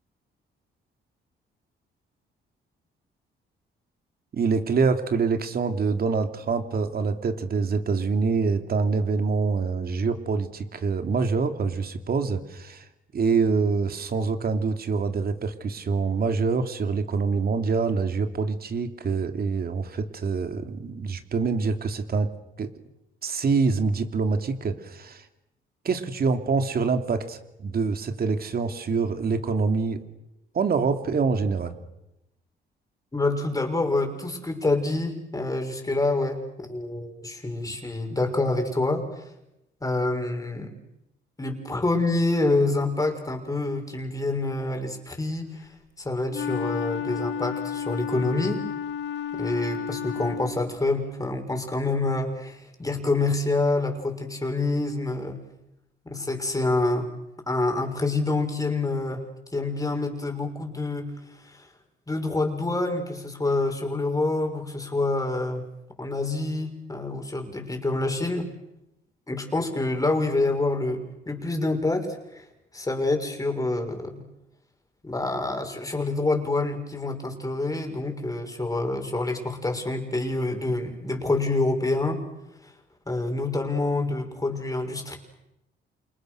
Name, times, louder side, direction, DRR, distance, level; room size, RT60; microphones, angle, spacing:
voice 1, 4.3-12.9 13.1-22.3 22.6-22.7 23.2-25.3 25.8-30.1 30.5-31.7, right 4 dB, 50° right, 7 dB, 3.2 m, -25 dB
voice 2, 33.1-39.2 39.8-40.7 41.4-45.7 46.0-48.6 49.3-55.4 56.0-57.1 57.5-59.2 59.5-61.7 62.1-65.6 66.0-68.5 69.3-72.5 72.7-74.3 75.0-82.2 82.6-82.7 83.1-85.2, left 2 dB, 15° left, 4 dB, 6.3 m, -27 dB
Wind instrument woodwind instrument, 46.3-50.8, left 8 dB, 65° left, 2.3 m, -32 dB
29.0 x 28.5 x 6.5 m, 0.89 s
cardioid pair, 90°, 20 cm